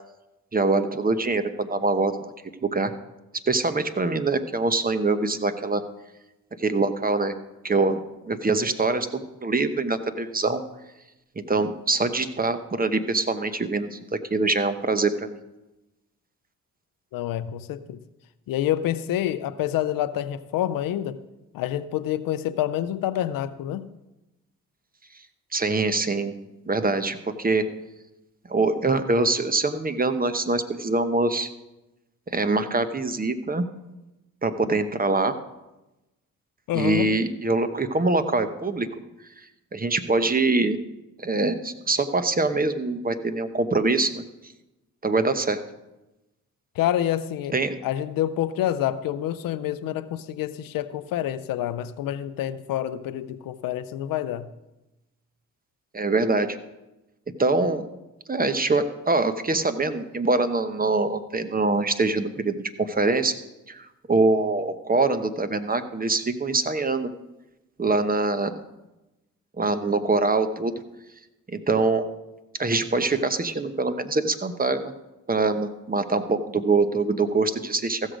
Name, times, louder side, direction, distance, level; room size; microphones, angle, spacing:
voice 1, 0.5-2.3 2.6-2.9 3.5-5.8 6.6-7.3 7.6-10.6 11.4-14.0 14.3-15.4 25.5-26.3 26.6-27.6 28.5-31.5 32.3-33.6 34.4-35.3 36.7-38.9 39.7-40.8 41.2-44.2 45.0-45.6 47.5-47.7 55.9-56.6 57.4-57.9 58.3-63.3 63.7-67.1 67.8-68.5 69.6-70.7 71.5-72.1 72.6-74.9 75.3-78.0, right 3 dB, 25° right, 0.9 m, -24 dB
voice 2, 17.1-18.0 18.5-21.2 21.5-23.9 36.7-37.1 46.8-47.6 47.8-54.5, left 12 dB, 90° left, 0.6 m, -27 dB
15.0 x 6.4 x 5.0 m
supercardioid pair, 55°, 33 cm